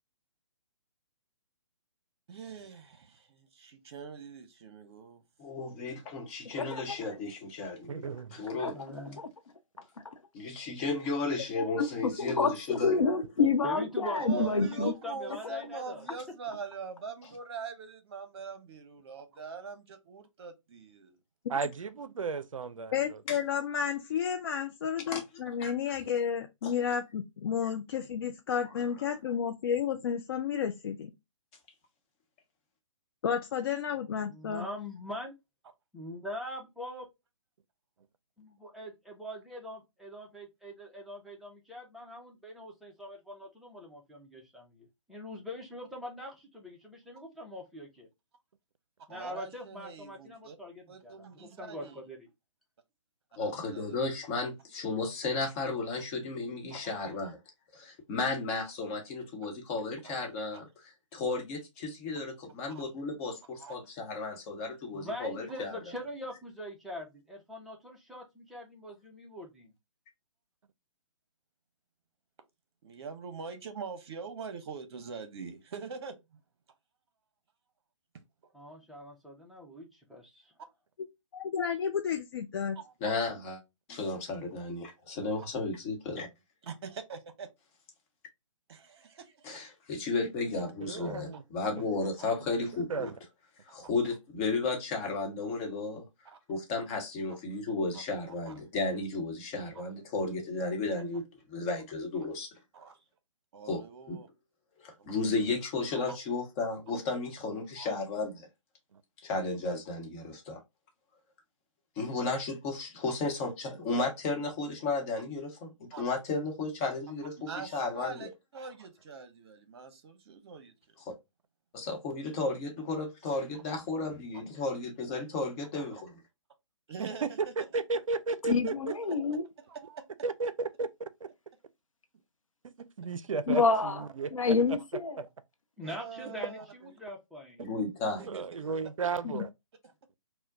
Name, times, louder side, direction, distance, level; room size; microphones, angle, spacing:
voice 1, 2.3-5.2 14.2-21.2 34.6-34.7 49.1-50.6 50.9-52.0 53.4-54.0 56.7-57.1 60.0-60.2 60.5-60.6 62.7-62.8 63.6-63.8 72.8-76.2 82.8-83.1 86.6-87.5 88.7-89.6 92.2-92.3 93.0-93.1 96.3-96.4 97.3-97.4 97.9-98.5 99.7-99.9 102.7-103.0 103.5-104.3 105.0-105.3 105.9-106.2 107.8-107.9 112.0-112.2 115.9-116.1 117.5-121.0 125.8-125.9 126.9-127.5 129.1-129.2 129.6-130.0 134.4-134.5 135.8-137.0 138.0-138.4, right 5 dB, 50° right, 0.8 m, -44 dB
voice 2, 5.4-8.8 10.3-13.2 23.3-23.4 25.1-25.2 25.6-25.7 26.6-26.7 53.4-57.4 57.7-65.8 83.0-83.6 83.9-86.3 89.4-93.1 93.7-96.0 96.5-102.6 103.7-103.8 104.1-104.2 104.8-108.5 109.2-110.6 112.0-118.3 121.1-121.2 121.7-126.1 137.6-138.2, left 3 dB, 30° left, 1.0 m, -34 dB
voice 3, 7.9-8.4 21.5-22.9 90.8-91.4 92.7-93.1 127.0-127.3 127.6-128.7 130.2-130.9 131.2-131.3 132.8-134.5 135.2-135.3 137.6-137.7 138.2-139.5, right 4 dB, 80° right, 0.4 m, -34 dB
voice 4, 8.7-9.2 13.6-14.4 14.7-16.2 34.2-35.3 35.9-37.0 38.4-48.1 49.1-52.3 64.9-69.7 78.5-80.5 135.8-137.7, left 1 dB, ahead, 0.6 m, -43 dB
voice 5, 11.6-11.9 22.9-31.1 33.2-34.7 81.3-82.8 139.2-139.4, left 8 dB, 45° left, 0.4 m, -32 dB
voice 6, 12.2-14.9 128.4-129.4 133.5-134.0 134.3-135.2, left 4 dB, 85° left, 0.7 m, -28 dB
4.3 x 2.1 x 2.4 m
figure-of-eight pair, 135°, 17 cm